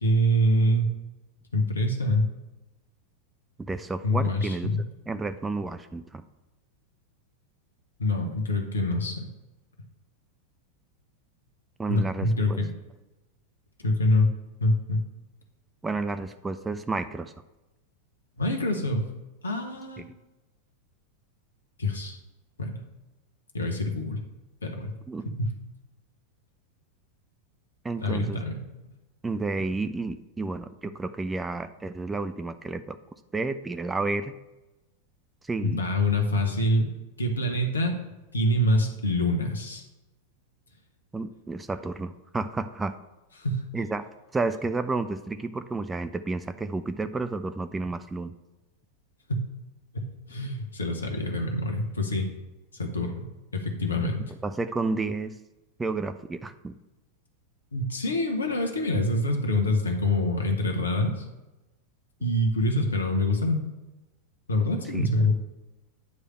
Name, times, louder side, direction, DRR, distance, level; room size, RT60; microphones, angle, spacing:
voice 1, 0.0-0.9 1.5-2.3 4.0-4.8 8.0-9.2 11.9-12.7 13.8-14.3 14.6-15.0 18.4-19.1 19.4-20.0 21.8-22.2 22.6-22.8 23.5-24.2 24.6-24.9 25.4-25.5 28.0-28.6 35.6-36.9 37.2-38.0 38.3-39.8 43.4-43.7 49.3-49.4 49.9-52.3 52.8-53.3 53.5-54.2 57.7-61.2 62.2-63.6 64.5-65.3, left 1 dB, 75° left, 4 dB, 1.0 m, -25 dB
voice 2, 3.6-4.7 5.1-6.2 11.8-12.6 15.8-17.3 20.0-20.1 25.1-25.3 27.8-28.4 29.2-33.0 33.3-34.3 35.4-35.8 41.1-43.0 43.7-44.1 44.3-48.3 54.4-55.4 55.8-56.8 64.9-65.1, right 3 dB, 10° right, 11 dB, 0.3 m, -31 dB
9.6 x 3.3 x 6.2 m, 1.0 s
figure-of-eight pair, 90°, 0 cm